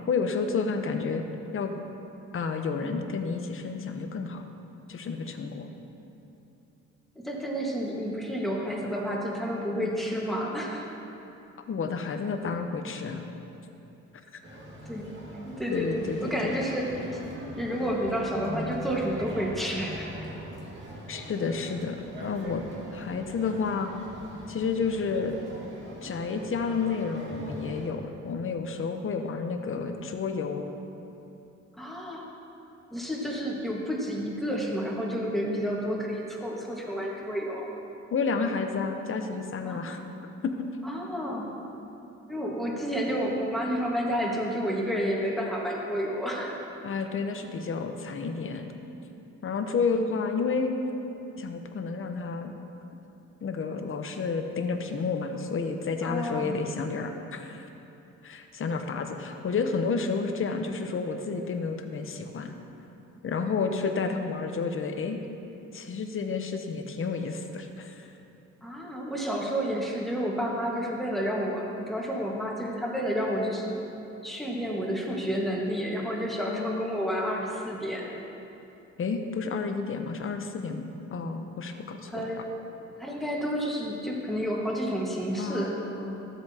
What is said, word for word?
我有时候做饭感觉要啊、呃、有人跟你一起分享就更好，就是那个成果。但但但是你你不是有孩子的话，就他们不会吃吗？我的孩子那当然会吃啊。对对对对对，我感觉就是，如果比较少的话，就做什么都会吃。是的，是的。啊，我孩子的话，其实就是宅家的内容我们也有，我们有时候会玩那个桌游。啊，是就是有不止一个是吗？然后就人比较多，可以凑凑成玩桌游。我有两个孩子啊，加起来三个啊。哦，因为我我之前就我我妈去上班，家里就就我一个人也没办法玩桌游啊。哎，对，那是比较惨一点。然后桌游的话，因为想我不可能让他那个老是盯着屏幕嘛，所以在家的时候也得想点儿想点儿法子。我觉得很多时候是这样，就是说我自己并没有特别喜欢，然后就是带他们玩了之后，觉得哎，其实这件事情也挺有意思的。啊，我小时候也是，就是我爸妈就是为了让我，主要是我妈，就是她为了让我就是训练我的数学能力，然后就小时候跟我玩二十四点。哎，不是二十一点吗？是二十四点吗？哦，我是不是搞错了？呃，它应该都就是就可能有好几种形式。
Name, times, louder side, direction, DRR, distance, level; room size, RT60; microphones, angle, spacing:
voice 1, 0.1-1.2 1.5-1.7 2.3-4.5 4.9-5.7 11.7-13.3 14.3-14.6 15.7-16.6 21.1-22.6 22.9-23.9 24.5-25.4 26.0-30.6 38.1-40.0 40.4-40.7 46.8-48.7 49.4-50.7 51.4-52.5 53.4-57.7 58.2-62.5 63.2-65.2 65.7-68.1 76.5-77.1 79.0-82.4 85.4-86.3, left 4 dB, 45° left, 5 dB, 0.9 m, -31 dB
voice 2, 7.1-10.9 14.8-15.1 15.4-17.2 17.6-20.3 31.8-32.3 32.9-37.7 39.6-39.9 40.8-41.5 42.3-46.5 56.0-56.6 68.6-73.8 74.2-78.2 82.1-82.4 83.0-85.7, equal, ahead, -3 dB, 1.6 m, -30 dB
sound 1, 14.4-27.9, right 1 dB, 35° right, 2.0 m, -42 dB
13.5 x 8.0 x 2.9 m, 2.9 s
cardioid pair, 90°, 30 cm